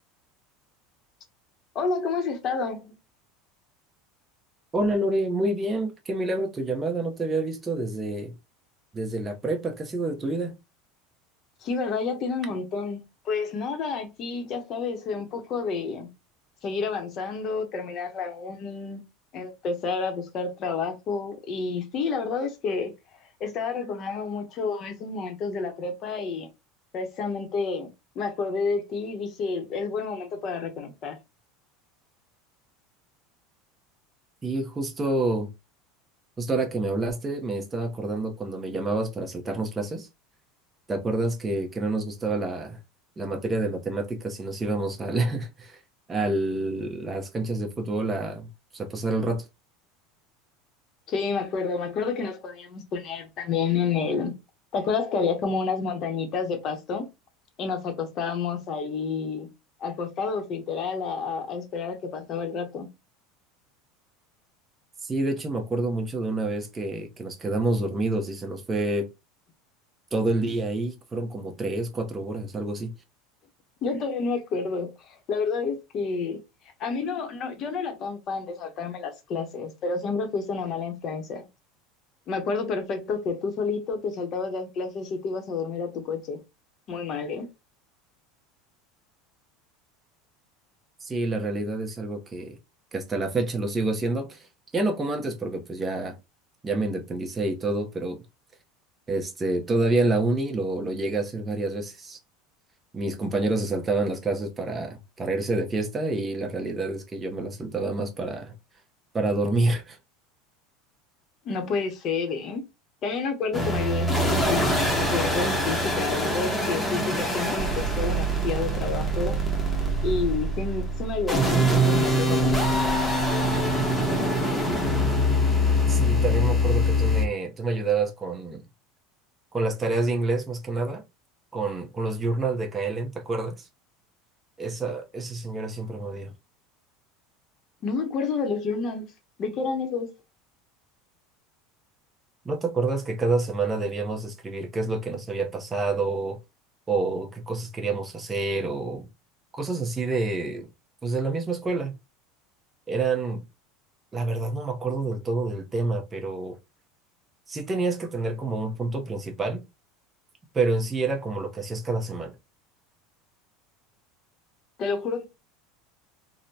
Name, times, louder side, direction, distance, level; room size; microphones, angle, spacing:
voice 1, 1.7-2.9 11.6-16.1 16.6-19.0 19.3-22.9 23.4-26.5 26.9-27.9 28.2-31.2 51.1-54.3 54.7-57.1 57.6-59.5 59.8-62.9 73.8-76.4 76.8-81.5 82.3-86.4 86.9-87.5 111.4-112.6 113.0-119.4 120.0-122.8 137.8-139.1 139.4-140.1 164.8-165.3, left 5 dB, 40° left, 0.8 m, -29 dB
voice 2, 4.7-8.3 8.9-10.5 34.4-35.5 36.4-40.1 40.9-42.8 43.2-45.8 46.1-48.5 48.7-49.4 65.0-69.1 70.1-72.9 91.0-92.5 92.9-94.5 94.7-96.2 96.6-98.2 99.1-102.2 102.9-108.5 109.1-110.0 125.9-128.6 129.5-131.0 131.5-133.7 134.6-136.3 142.4-146.4 146.9-149.1 149.5-150.7 151.0-152.0 152.9-153.4 154.1-156.6 157.5-159.6 160.5-162.4, right 2 dB, 20° right, 0.7 m, -28 dB
sound 1, 113.5-127.2, equal, 10° left, 0.9 m, -24 dB
3.6 x 2.1 x 2.7 m
supercardioid pair, 130°, 0 cm